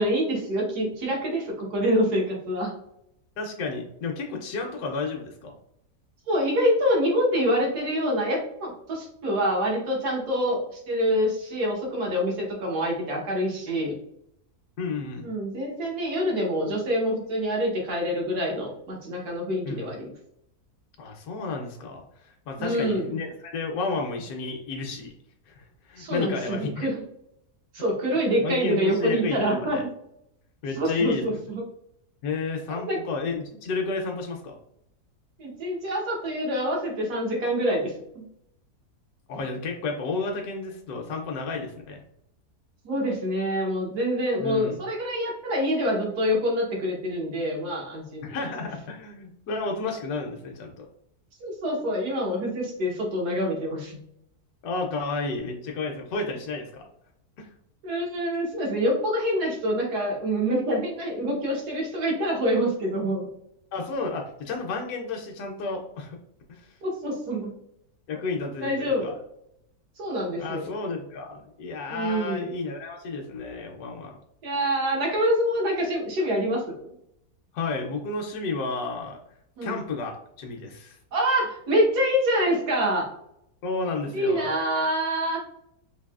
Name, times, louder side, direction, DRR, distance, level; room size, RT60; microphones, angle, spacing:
voice 1, 0.0-2.7 6.3-14.0 15.2-20.1 22.6-23.1 26.0-27.0 27.7-29.9 30.8-31.6 32.7-33.0 35.4-38.3 42.9-48.3 51.4-54.0 57.8-63.3 66.8-67.5 68.6-69.1 70.0-70.7 71.9-72.5 74.4-76.6 79.6-79.8 81.1-83.1 84.1-85.4, equal, 75° right, -2 dB, 1.6 m, -26 dB
voice 2, 3.4-5.6 14.8-15.3 19.7-19.9 21.0-25.1 25.5-26.9 28.4-29.8 30.6-31.3 32.2-34.6 39.3-42.0 44.4-44.8 48.2-50.9 54.6-56.9 57.4-57.5 63.7-66.2 66.5-66.7 67.5-67.6 68.1-69.1 70.4-74.2 77.5-79.2 79.6-81.0 83.6-84.6, left 3 dB, 70° left, 2 dB, 1.0 m, -32 dB
4.6 x 2.7 x 2.3 m, 0.77 s
omnidirectional pair, 1.7 m